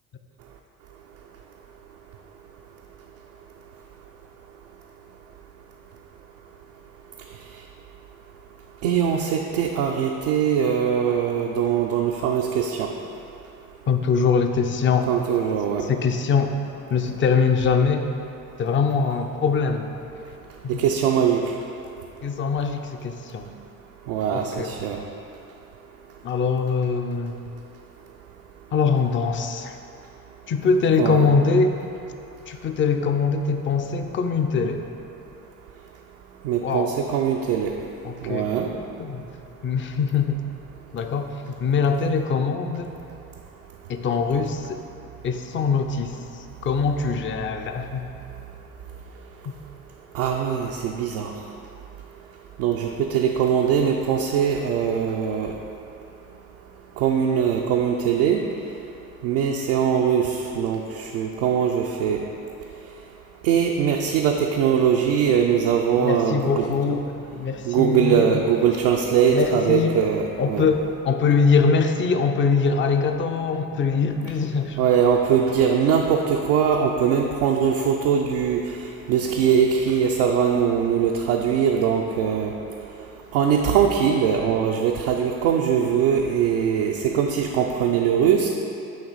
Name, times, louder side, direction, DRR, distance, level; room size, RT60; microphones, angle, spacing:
voice 1, 8.8-12.9 15.1-15.9 20.7-21.5 24.1-25.0 31.0-31.3 36.4-37.7 38.2-38.7 50.1-51.3 52.6-55.5 57.0-58.4 59.2-62.2 63.4-67.0 67.7-70.7 74.8-78.7 79.1-82.5 83.3-88.5, right 8 dB, 75° right, 1 dB, 0.5 m, -21 dB
voice 2, 13.9-15.1 15.8-16.5 16.9-18.1 18.6-19.9 22.2-23.5 24.3-24.7 26.2-27.4 28.7-29.8 30.5-31.8 32.5-34.9 36.6-36.9 38.0-39.3 39.6-40.4 40.9-42.9 43.9-44.8 45.2-48.1 66.0-68.4 69.3-69.9 70.4-74.8, left 5 dB, 30° left, 6 dB, 0.5 m, -23 dB
8.8 x 3.0 x 4.0 m, 2.8 s
hypercardioid pair, 65°, 43 cm